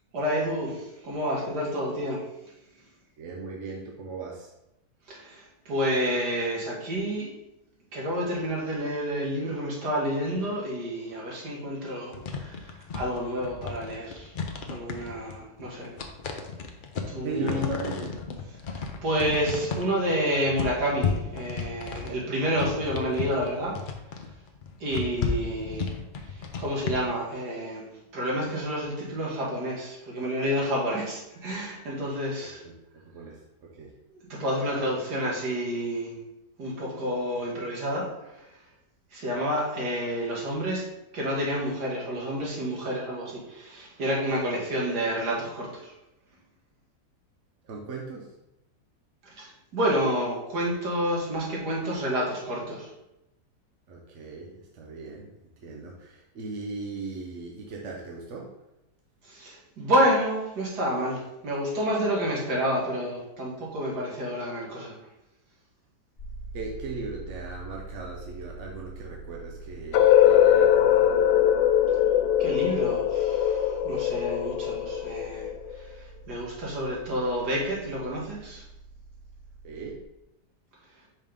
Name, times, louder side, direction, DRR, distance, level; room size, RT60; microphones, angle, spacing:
voice 1, 0.1-2.2 5.1-7.3 7.9-14.3 14.7-15.9 17.1-17.7 18.7-23.8 24.8-25.9 26.2-27.9 28.1-32.6 34.1-36.2 36.6-38.6 39.1-40.9 41.1-45.9 49.2-52.9 59.2-65.0 72.4-78.6, equal, 75° right, -4 dB, 2.3 m, -29 dB
voice 2, 3.2-4.5 17.2-18.1 32.4-32.7 33.1-33.9 47.6-48.3 53.9-58.6 66.5-71.2 79.6-80.0, right 4 dB, 55° right, -1 dB, 0.9 m, -38 dB
sound 1, 12.1-26.9, left 5 dB, 65° left, 0.5 m, -34 dB
sound 2, 66.2-80.0, right 3 dB, 50° left, 1.8 m, -44 dB
sound 3, 69.9-75.8, left 11 dB, 90° left, 1.2 m, -21 dB
5.4 x 3.6 x 5.2 m, 0.89 s
omnidirectional pair, 1.8 m